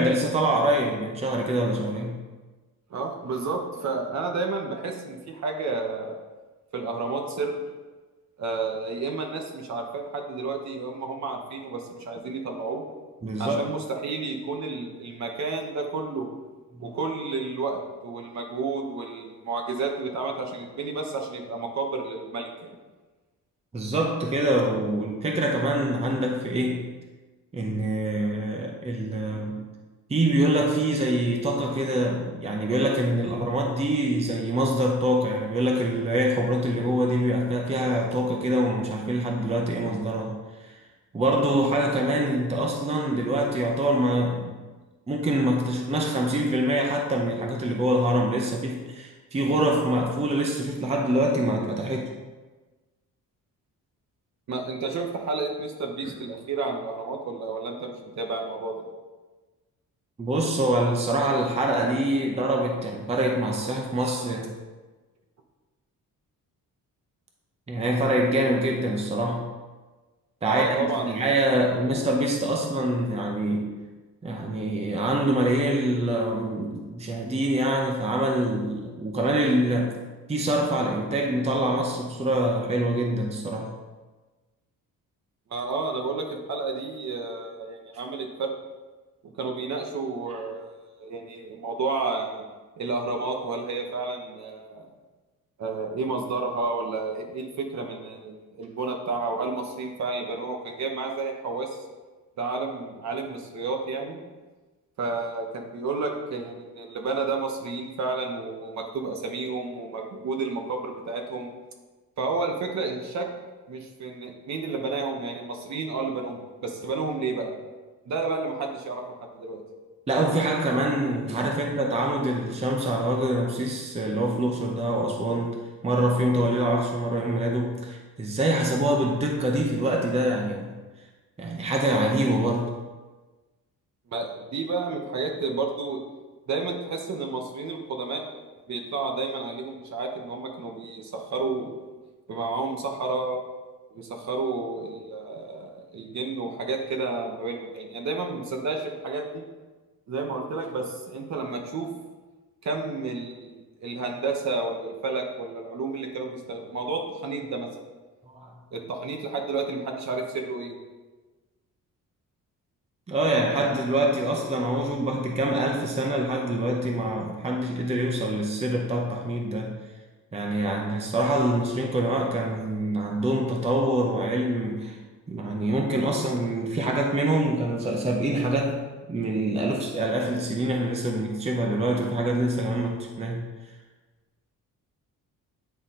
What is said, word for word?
لسه طالع قريب من شهر كده ولا شهرين. اه بالظبط، فانا دايما بحس ان في حاجه في الاهرامات سر. آه، يا اما الناس مش عارفاه لحد دلوقتي، يا اما هم عارفينه بس مش عايزين يطلعوه. عشان بالظبط. مستحيل يكون ال- المكان ده كله وكل الوقت والمجهود والمعجزات اللي اتعملت عشان يتبني بس عشان يبقى مقابر للملك. بالظبط كده. والفكرة كمان عندك في ايه؟ ان ال في بيقول لك في زي طاقة كده. يعني بيقول لك ان الاهرامات دي زي مصدر طاقة. يعني بيقول لك اللي هي الحجرات اللي جوه دي بيبقى فيها فيها طاقة كده، ومش عارفين لحد دلوقتي ايه مصدرها. وبرضه حاجة كمان، انت اصلا دلوقتي يعتبر ما ممكن ما اكتشفناش خمسين في المية حتى من الحاجات اللي جوه الهرم. لسه في في غرف مقفولة لسه في لحد دلوقتي ما اتفتحتش. ما انت شفت حلقة مستر بيست الأخيرة عن الأهرامات ولا ولا انت مش متابع الموضوع ده؟ بص، هو الصراحة الحلقة دي ضربت، يعني فرقت مع السياحة في مصر. يعني هي فرقت جامد جدا الصراحة. اه دعاية طبعا. دعاية مستر بيست أصلا، يعني يعني عنده ملايين المشاهدين يعني. فعمل وكمان ال... في صرف على الإنتاج بيطلع مصر بصورة حلوة جدا الصراحة. ما اه انا بقول لك الحلقة دي آه، يعني عملت فرق. وكانوا بيناقشوا آه، يعني موضوع آه، الأهرامات، وهل هي فعلا آه، ايه مصدرها، ولا ايه الفكرة من البنى بتاعها، وهل المصريين فعلا يبنوها. وكان جايب معاه زي حواس، ده عالم عالم مصريات يعني. فكان بيقول لك إن اللي بنى ده مصريين فعلا، ومكتوب اساميهم وموجود المقابر بتاعتهم. فهو الفكره الشك مش في إن مين اللي بناهم، يعني المصريين اه اللي بنوهم، بس بنوهم ليه بقى؟ ده بقى اللي محدش يعرفه لحد دلوقتي. لا، وفي حاجة كمان. عارف انت تعامد الشمس على وجه رمسيس اللي هو في الأقصر ده وأسوان؟ مرة في يوم توليه العرش ومرة يوم ميلاده. ازاي حسبوها بالدقة دي في الوقت ده يعني؟ يعني حاجة عجيبة برضه. ما دي بقى من الحاجات برضو. دايما تحس ان المصريين القدماء بيطلع دايما عليهم اشاعات ان هم كانوا بيسخروا، بيبقى معاهم سحرة، بيسخروا ال- الجن وحاجات كده ما بينهم. يعني أنا دايما ما بصدقش الحاجات دي زي ما قلت لك. بس انت لما تشوف كم ال- الهندسة ولا الفلك ولا العلوم اللي كانوا بيستخدموا موضوع التحنيط ده مثلا. التحنيط لحد دلوقتي محدش عارف سره ايه. اه، يعني لحد دلوقتي اصلا اهو شوف بعد كام الف سنة لحد دلوقتي ما حدش قدر يوصل للسر بتاع التحنيط ده. يعني يعني الصراحة المصريين القدماء كان عندهم تطور وعلم. يعني ممكن أصلا في حاجات منهم كانوا سا- سابقين حاجات من آلاف آلاف السنين احنا لسه بنكتشفها دلوقتي، وفي حاجات لسه كمان ما اكتشفناها.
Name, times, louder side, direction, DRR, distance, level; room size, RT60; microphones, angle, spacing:
voice 1, 0.0-2.1 13.2-13.6 16.7-16.9 23.7-26.9 27.5-29.6 30.1-40.3 40.6-40.7 41.1-44.6 45.1-52.1 60.2-64.5 67.7-69.5 70.4-70.8 71.1-73.6 74.2-79.9 80.3-83.7 120.1-125.6 125.8-130.7 131.4-132.7 158.3-158.5 163.1-169.7 170.3-175.0 175.3-178.8 179.1-183.4, right 1 dB, 20° right, 1 dB, 0.7 m, -25 dB
voice 2, 2.9-6.2 6.7-7.6 8.4-12.8 13.4-16.3 16.8-22.7 54.5-58.8 70.5-71.2 85.5-88.6 89.2-92.4 92.8-94.9 95.6-101.7 102.4-104.2 105.0-111.5 112.2-113.3 113.7-117.5 118.1-119.0 119.3-119.6 134.1-136.0 136.5-138.3 138.7-141.7 142.3-143.4 143.9-149.4 150.1-151.9 152.6-157.7 158.7-160.8, right 3 dB, 50° right, 3 dB, 1.0 m, -31 dB
9.4 x 3.8 x 4.2 m, 1.3 s
cardioid pair, 155°, 34 cm